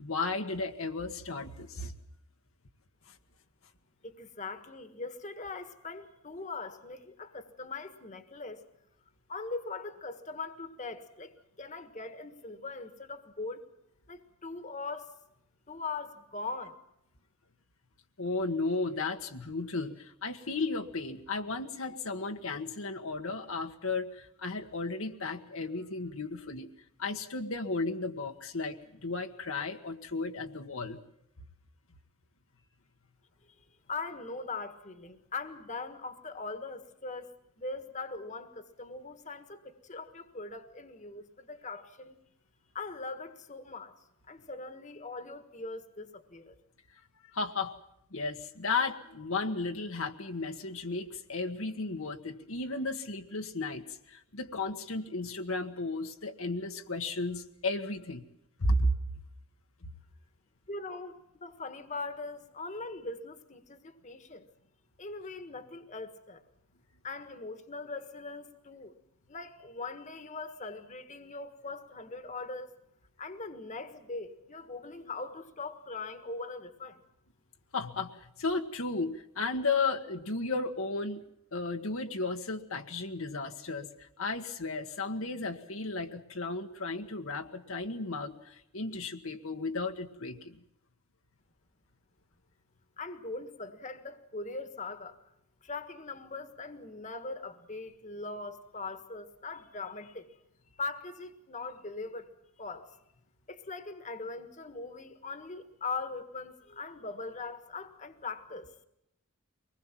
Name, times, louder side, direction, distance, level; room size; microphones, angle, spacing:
voice 1, 0.0-1.9 3.1-3.2 18.2-26.7 27.0-31.0 47.3-47.8 48.1-58.2 58.6-59.0 77.7-81.2 81.5-90.6, left 3 dB, 70° left, 1.5 m, -34 dB
voice 2, 4.0-8.6 9.3-11.3 11.6-13.6 14.1-15.1 15.7-16.8 33.9-37.3 37.6-42.1 42.7-43.9 44.3-46.5 60.7-64.5 65.0-66.4 67.0-68.9 69.3-72.7 73.2-77.0 93.0-95.2 95.6-100.4 100.8-102.3 102.6-102.9 103.5-108.7, left 3 dB, 35° left, 1.6 m, -41 dB
24.0 x 20.0 x 7.5 m
head